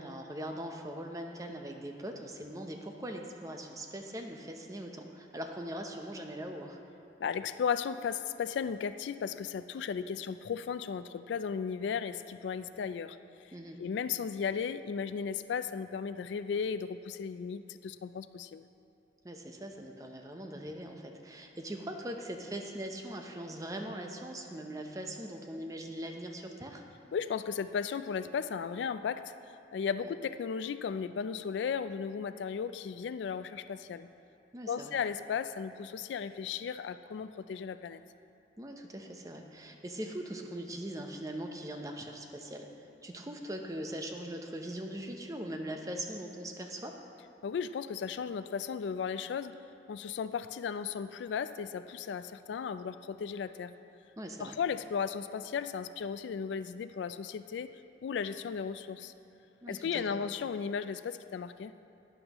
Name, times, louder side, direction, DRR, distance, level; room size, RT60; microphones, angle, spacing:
voice 1, 0.0-6.8 13.5-13.8 19.2-26.8 30.0-30.1 34.5-34.9 38.6-42.7 43.0-46.9 54.2-54.5 59.6-60.0, right 1 dB, 20° right, 3 dB, 0.7 m, -41 dB
voice 2, 7.2-13.2 13.8-18.6 27.1-29.3 29.7-34.1 34.7-38.0 47.4-49.6 49.9-53.7 54.4-57.7 58.0-59.1 59.7-61.7, left 6 dB, 80° left, 12 dB, 0.3 m, -35 dB
11.5 x 10.5 x 3.0 m, 2.7 s
head